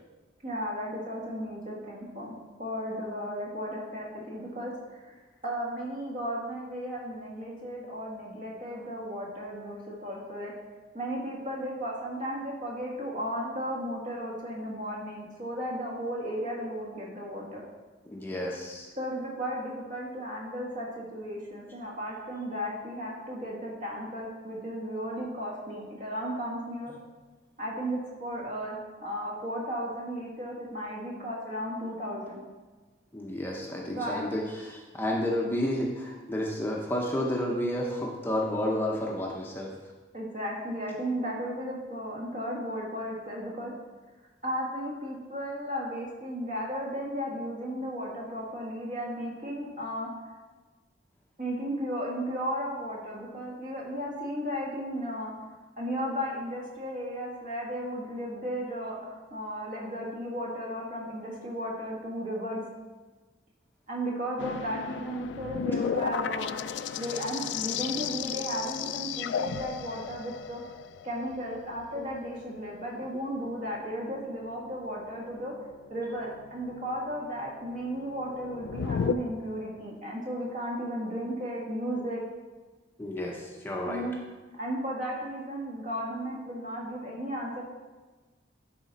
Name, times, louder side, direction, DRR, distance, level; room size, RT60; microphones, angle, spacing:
voice 1, 0.4-2.3 2.6-5.1 5.4-10.5 10.9-17.6 19.0-26.9 27.6-32.4 34.0-34.2 40.1-43.7 44.4-50.1 51.4-55.3 55.8-62.6 63.9-66.6 67.0-70.6 71.0-75.5 75.9-82.2 83.9-84.1 84.6-87.6, equal, 45° right, -3 dB, 1.7 m, -35 dB
voice 2, 18.1-18.9 33.1-39.8 83.0-84.0, left 1 dB, 10° left, -2 dB, 0.7 m, -31 dB
sound 1, 64.4-79.1, left 7 dB, 85° left, 0.3 m, -35 dB
10.5 x 4.1 x 4.1 m, 1.3 s
head